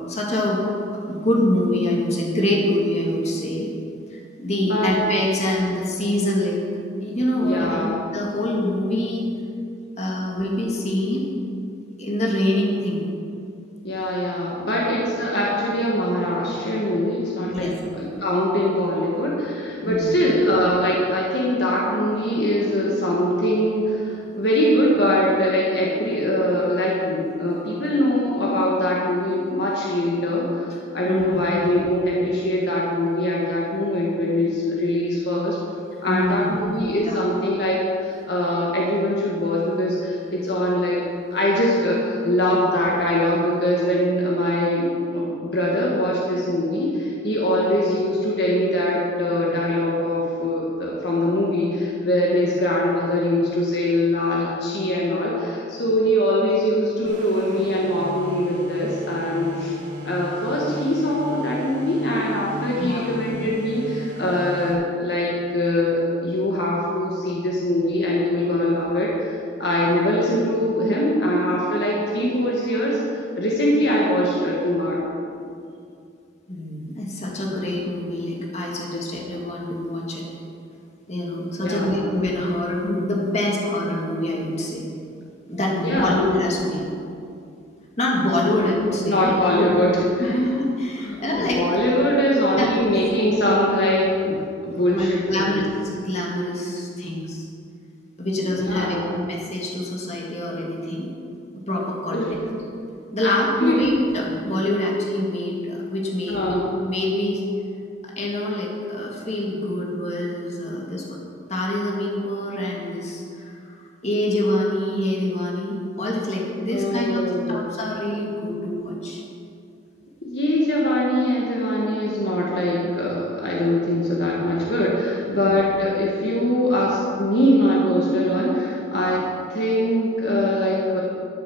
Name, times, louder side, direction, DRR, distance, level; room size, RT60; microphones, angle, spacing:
voice 1, 0.1-0.6 1.1-3.7 4.1-6.6 7.0-7.8 8.1-9.3 10.0-11.2 12.0-13.0 17.5-17.7 19.8-20.1 31.1-31.4 36.1-36.6 37.0-37.2 40.3-40.5 62.8-63.1 76.5-80.3 81.1-84.9 85.5-86.8 88.0-89.7 90.2-91.6 92.1-92.7 94.8-97.5 98.2-101.1 101.7-102.2 103.1-107.4 108.0-111.2 111.5-113.8 114.0-117.2 117.5-119.2 125.4-125.5, left 1 dB, 35° left, -2 dB, 2.1 m, -25 dB
voice 2, 7.4-7.9 13.8-17.7 17.9-35.6 36.0-41.1 41.3-59.7 60.0-75.0 81.6-82.0 85.7-86.2 88.5-88.6 89.0-90.4 91.0-95.6 98.4-99.1 102.1-102.4 103.2-103.9 106.3-106.6 116.7-117.7 120.2-129.2 129.5-131.0, left 1 dB, 60° left, -4 dB, 1.7 m, -22 dB
sound 1, 57.0-64.7, left 1 dB, 40° right, 2.0 m, -36 dB
13.0 x 8.3 x 7.1 m, 2.5 s
head